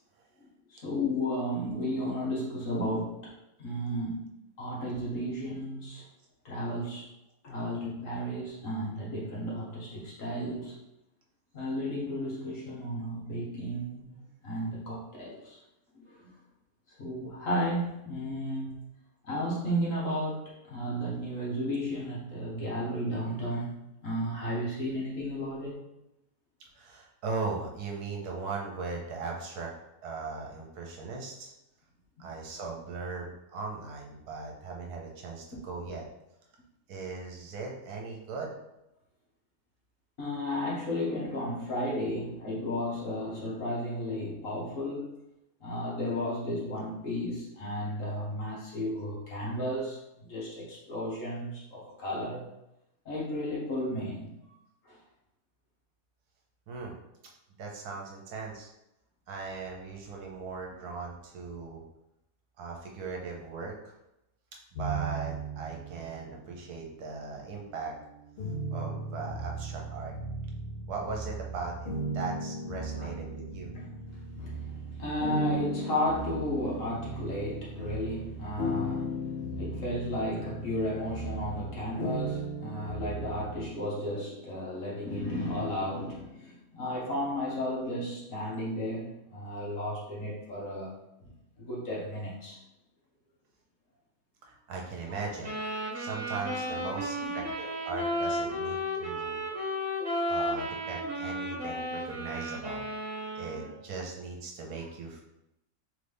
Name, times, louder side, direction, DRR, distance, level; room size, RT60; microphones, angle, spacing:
voice 1, 0.7-3.3 3.6-6.0 6.4-7.1 7.4-10.7 11.5-14.1 14.4-15.6 15.9-16.2 17.0-18.7 19.2-25.8 35.5-35.6 40.2-45.2 45.6-50.0 50.3-52.5 53.0-54.3 54.8-55.0 73.0-73.1 73.7-73.8 74.4-74.7 75.0-79.1 79.6-90.9 91.6-92.6 97.2-97.3, equal, 55° left, -5 dB, 1.5 m, -33 dB
voice 2, 26.7-29.7 30.0-31.5 32.2-36.1 36.9-38.5 56.7-57.0 57.6-58.7 59.3-61.8 62.6-63.9 64.7-67.9 68.7-70.1 70.9-73.7 94.4-95.6 95.9-99.4 100.3-102.8 103.3-105.2, right 4 dB, 70° right, 0 dB, 1.2 m, -38 dB
sound 1, 64.7-66.5 67.1-83.7, right 1 dB, 75° left, 0.6 m, -36 dB
sound 2, 95.4-103.8, equal, 35° right, 1.2 m, -33 dB
3.9 x 3.4 x 3.4 m, 0.88 s
omnidirectional pair, 1.8 m